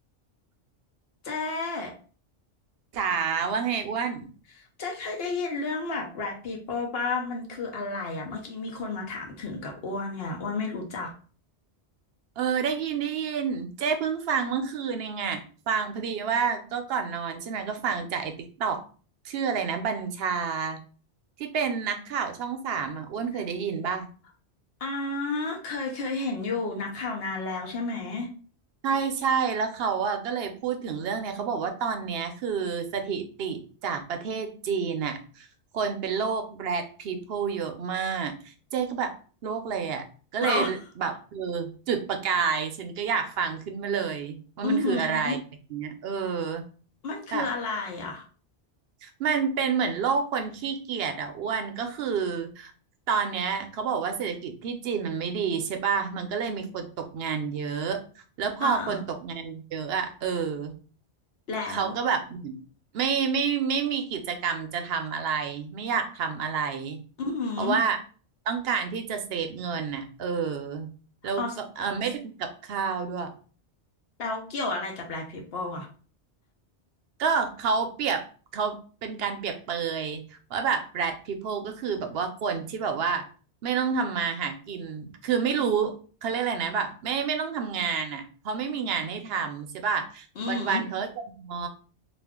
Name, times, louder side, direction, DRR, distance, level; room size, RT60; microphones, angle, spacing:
voice 1, 1.2-1.9 4.8-11.1 24.8-28.3 40.4-40.7 44.6-45.4 47.0-48.2 58.6-59.0 61.5-61.9 67.2-67.8 71.4-71.6 74.2-75.9 90.4-90.9, left 3 dB, 60° left, 1 dB, 0.9 m, -31 dB
voice 2, 2.9-4.3 12.4-18.8 19.2-20.8 21.4-24.1 28.8-35.5 35.7-39.1 39.4-40.0 40.3-45.4 45.7-46.6 47.3-47.5 49.0-52.7 53.1-58.0 58.4-60.7 61.7-62.6 62.9-67.0 67.6-68.0 68.5-70.9 71.2-73.3 77.2-78.3 78.5-80.2 80.5-83.3 83.6-85.9 86.2-91.1 91.4-91.7, right 6 dB, 65° right, 6 dB, 0.7 m, -29 dB
2.5 x 2.4 x 3.5 m, 0.39 s
omnidirectional pair, 1.2 m